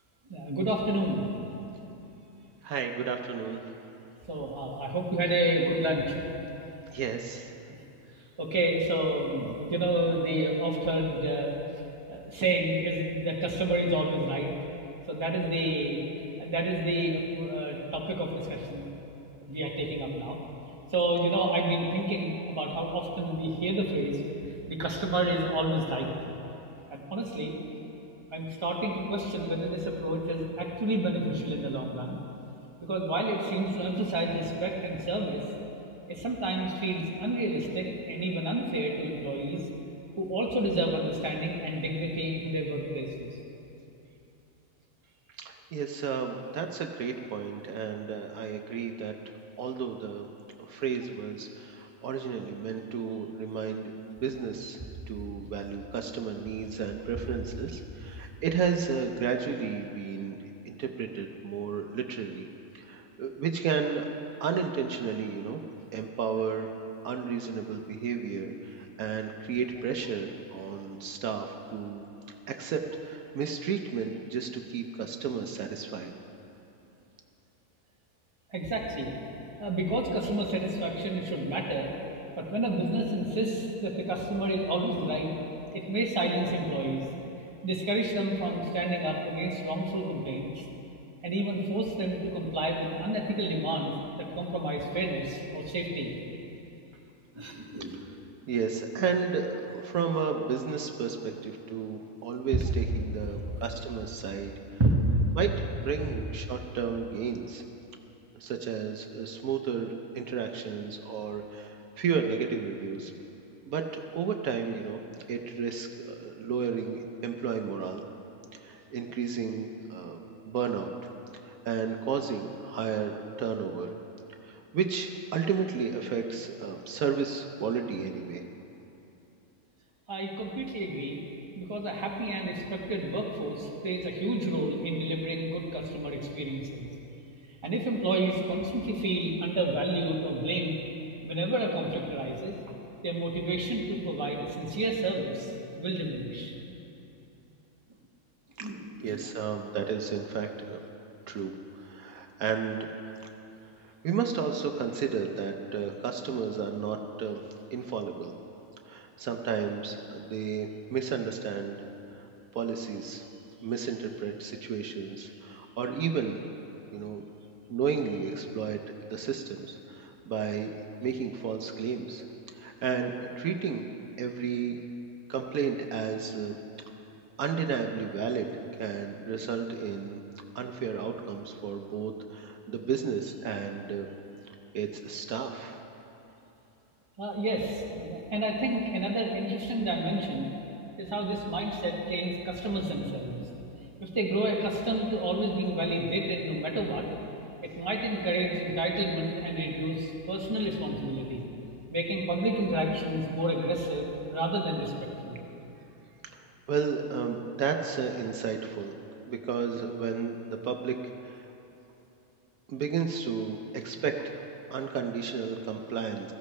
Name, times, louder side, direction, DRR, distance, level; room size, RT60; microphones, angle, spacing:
voice 1, 0.3-1.3 4.3-6.2 7.7-7.8 8.4-11.5 12.1-14.5 15.1-16.0 16.4-18.8 19.4-20.4 20.9-24.2 24.7-26.1 26.9-27.5 28.3-32.2 32.8-35.4 36.1-39.6 40.2-43.3 78.5-79.1 79.6-81.9 82.4-85.3 85.7-87.0 87.6-90.6 91.2-93.9 94.2-96.1 97.4-97.9 103.2-103.4 104.8-105.0 130.1-131.2 131.6-136.9 137.6-140.8 141.2-142.5 143.0-146.5 148.6-149.2 187.2-190.5 191.0-193.4 194.0-197.0 197.8-201.4 201.9-204.9 205.2-205.4, right 1 dB, 20° right, -1 dB, 1.2 m, -30 dB
voice 2, 2.6-3.6 6.9-7.5 12.4-12.5 45.4-50.3 50.6-54.8 55.1-60.4 60.6-62.5 62.7-64.1 64.4-65.6 65.9-66.7 67.0-72.1 72.5-76.1 98.0-98.1 98.5-104.8 105.4-107.6 108.4-113.1 113.6-115.0 115.3-118.0 118.5-120.2 120.5-120.9 121.4-123.9 124.4-128.4 148.6-148.7 149.0-150.8 151.3-152.9 153.8-157.4 157.7-158.3 158.9-161.8 162.5-163.2 163.6-166.4 166.9-167.2 167.7-168.8 169.1-170.7 171.0-172.2 172.5-173.9 174.2-174.8 175.3-176.6 177.4-178.5 178.8-180.2 180.5-184.1 184.7-185.8 206.3-206.4 206.7-208.9 209.3-210.9 211.2-211.5 212.7-214.4 214.7-216.3, right 6 dB, 75° right, 5 dB, 1.1 m, -32 dB
16.5 x 15.0 x 3.2 m, 2.9 s
omnidirectional pair, 1.6 m